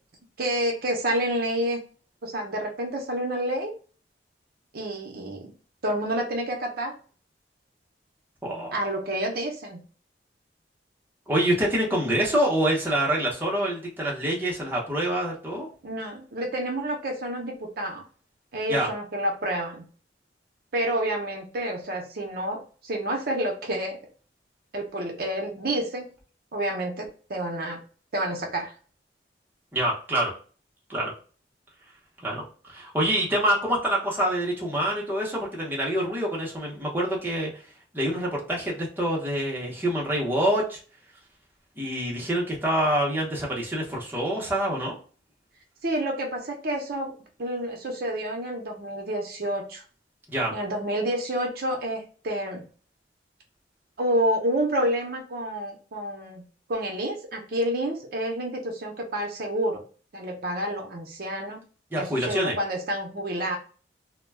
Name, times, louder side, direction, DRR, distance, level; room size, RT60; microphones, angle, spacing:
voice 1, 0.4-1.8 2.2-3.7 4.7-5.5 5.8-6.9 8.7-9.8 15.8-18.0 18.5-19.8 20.7-24.0 24.7-26.0 26.5-27.8 28.1-28.7 45.8-47.1 47.4-49.8 50.5-52.6 54.0-56.4 56.7-59.8 60.1-61.6 62.0-63.6, right 1 dB, 60° right, 1 dB, 0.7 m, -29 dB
voice 2, 8.4-8.8 11.3-15.7 18.7-18.9 29.7-30.3 30.9-31.1 32.2-37.6 37.9-40.8 41.8-45.0 50.3-50.5 61.9-62.6, right 1 dB, 10° right, -4 dB, 0.8 m, -26 dB
2.2 x 2.2 x 3.2 m, 0.39 s
head